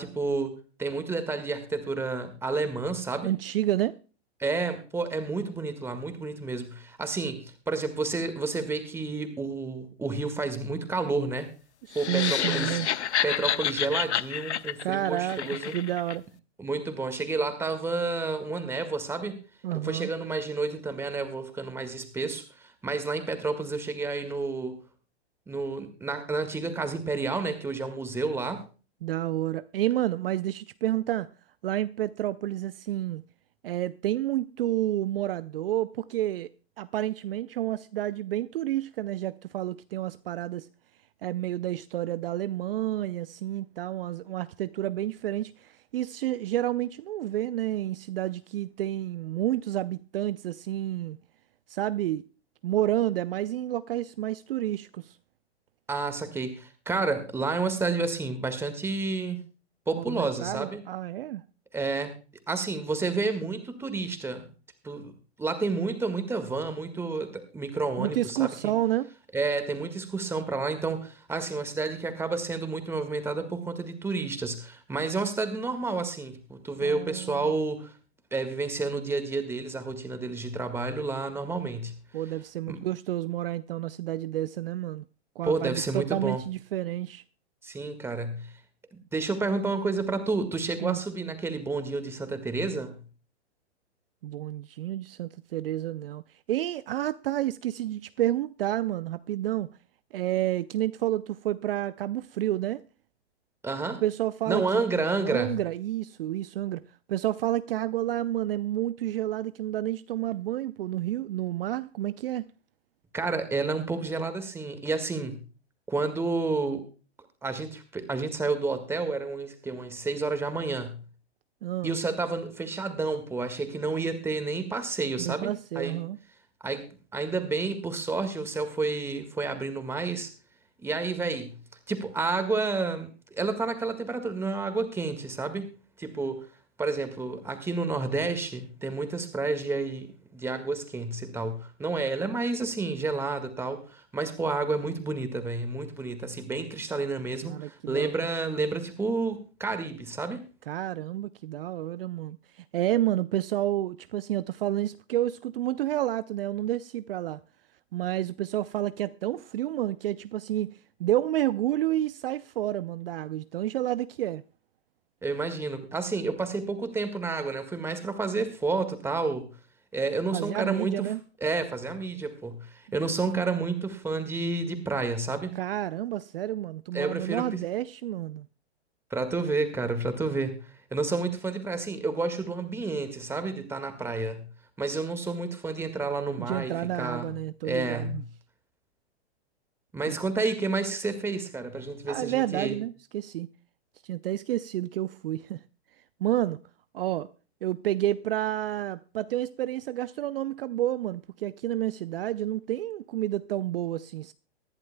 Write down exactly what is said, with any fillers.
tipo, tem muito detalhe de arquitetura alemã, sabe? Antiga, né? É, pô, é muito bonito lá, muito bonito mesmo. Assim, por exemplo, você, você vê que o, o Rio faz muito calor, né? Pô, Petrópolis, Petrópolis geladinho, com frio Caraca, gostoso. Que da hora. Muito bom. Cheguei lá, tava uma névoa, sabe? Uhum. Foi chegando mais de noite também, a névoa ficando mais espesso. Mas lá em Petrópolis eu cheguei aí no, no, na, na antiga Casa Imperial, né? Que hoje é um museu lá. Da hora. Hein, mano, mas deixa eu te perguntar. Lá em Petrópolis, assim, é, tem muito morador? Porque aparentemente é uma cidade bem turística, né? Já que tu falou que tem umas paradas é, meio da história da Alemanha, assim, e tal. Uma, uma arquitetura bem diferente. Isso geralmente não vê, né, em cidade que tem muitos habitantes, assim, sabe, morando, é mais em locais mais turísticos. Ah, saquei. Cara, lá é uma cidade, assim, bastante populosa, Movimentada? sabe? Ah, é? É, assim, você vê muito turista. Tipo, lá tem muita, muita van, muito t- Muita micro-ônibus, sabe? Que excursão, né? é, tem muita excursão pra lá. Então, assim, uma cidade que acaba sendo muito movimentada por conta de turistas. Mas é uma cidade normal, assim. Tipo, tu vê o Ah, pessoal é, vivenciando o dia a dia deles, a rotina deles de trabalho lá normalmente. pô, deve ser muito gostoso morar então na cidade dessa, né, mano? Com a Pô, deve vibe ser muito totalmente bom. diferente. Sim, cara. Deixa eu perguntar uma coisa pra tu. Tu chegou a Hum. subir naquele bondinho de Santa Teresa? Bondinho de Santa Teresa, não. E, ah, tá, esqueci de te perguntar, mano, rapidão. É, que nem tu falou, tu foi pra Cabo Frio, né? O Aham. pessoal fala Não, que Angra, Angra. Angra, isso, isso, Angra. O pessoal fala que a água lá, mano, é muito gelada que não dá nem de tomar banho, pô, no rio, no mar, como é que é? Cara, ela é um pouco gelada assim. E assim, quando a gente, a gente saiu do hotel, eram umas, que, umas seis horas da manhã. E o Ah, céu tava fechadão, pô. Achei que não ia ter nem passeio, nem sabe? passei, Aí, aham. aí ainda bem, por sorte, o céu foi, foi abrindo mais. E aí, véi, tipo, a água, ela tá naquela temperatura, não é uma água quente, sabe? Tipo, por exemplo, aqui no Nordeste tem muitas praias de, de águas quentes e tal. Não é, ela é mais assim, gelada e tal. Mas, pô, a água é muito bonita, velho. Muito bonita, assim, bem cristalina mesmo. Cara, que da hora. Lembra, lembra tipo Caribe, sabe? Caramba, que da hora, mano. É, mano, o pessoal, tipo assim, eu tô falando isso porque eu escuto muito relato, né? Eu não desci pra lá. Mas o pessoal fala que é tão frio, mano, que é tipo assim, deu um mergulho e sai fora, mano, da água, de tão gelada que é. Eu imagino. Assim, eu passei pouco tempo na água, né? Eu fui mais pra fazer foto e tal. É, eu não sou um Fazer a cara mídia, muito. né? É, fazer a mídia, pô. Eu não sou um cara muito fã de, de praia, sabe? Caramba, sério, mano, tu É, eu mora no prefiro. Nordeste, mano. Pra tu ver, cara, pra tu ver. Eu não sou muito fã de praia. Assim, eu gosto do ambiente, sabe? De estar na praia. Mas eu não sou muito fã de entrar lá no De mar e entrar na água, ficar. né? Tô É. ligado. Mas conta aí, o que mais que você fez, cara? Pra gente ver Ah, se é a verdade, né? gente. Esqueci. Tinha até esquecido que eu fui. Mano, ó, eu peguei pra, pra ter uma experiência gastronômica boa, mano. Porque aqui na minha cidade não tem comida tão boa assim.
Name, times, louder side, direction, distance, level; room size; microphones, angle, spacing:
voice 1, 0.0-3.3 4.4-11.5 12.0-12.8 13.2-15.8 16.6-19.4 19.7-24.8 25.5-28.6 55.9-59.4 59.9-60.8 61.7-62.1 62.5-64.5 64.8-65.1 65.4-68.7 69.3-77.9 78.3-81.9 82.7-82.8 85.4-86.4 87.6-88.5 89.1-93.0 103.6-104.0 104.5-105.5 113.1-115.4 115.9-116.8 117.4-120.9 121.8-126.0 126.6-126.9 127.1-130.3 130.8-131.5 131.9-135.7 136.0-136.5 136.8-140.1 140.3-150.5 165.2-169.5 169.9-171.1 171.4-175.5 176.9-177.6 179.1-180.5 180.9-184.4 184.8-187.3 187.6-188.2 189.9-192.8, right 3 dB, 5° right, 1.7 m, -30 dB
voice 2, 3.2-3.9 11.9-12.9 14.8-15.4 15.7-16.2 19.6-20.1 29.0-31.3 31.6-33.2 33.6-36.5 36.8-40.7 41.2-51.2 51.7-52.2 52.6-55.2 59.9-61.4 68.0-69.1 76.8-77.5 82.1-85.0 85.4-87.2 90.8-91.0 94.2-96.2 96.5-99.7 100.1-102.8 104.0-104.6 105.3-106.8 107.1-112.5 121.6-121.9 125.2-126.2 147.4-148.1 150.7-157.4 157.9-160.7 161.0-164.4 170.3-171.2 175.5-178.5 186.4-188.2 190.1-190.2 192.1-193.5 194.0-195.6 196.2-196.6 196.9-197.3 197.6-204.3, right 13 dB, 55° right, 0.6 m, -30 dB
sound 1, 11.9-16.2, left 10 dB, 80° left, 0.7 m, -29 dB
23.5 x 10.5 x 2.2 m
hypercardioid pair, 130°, 34 cm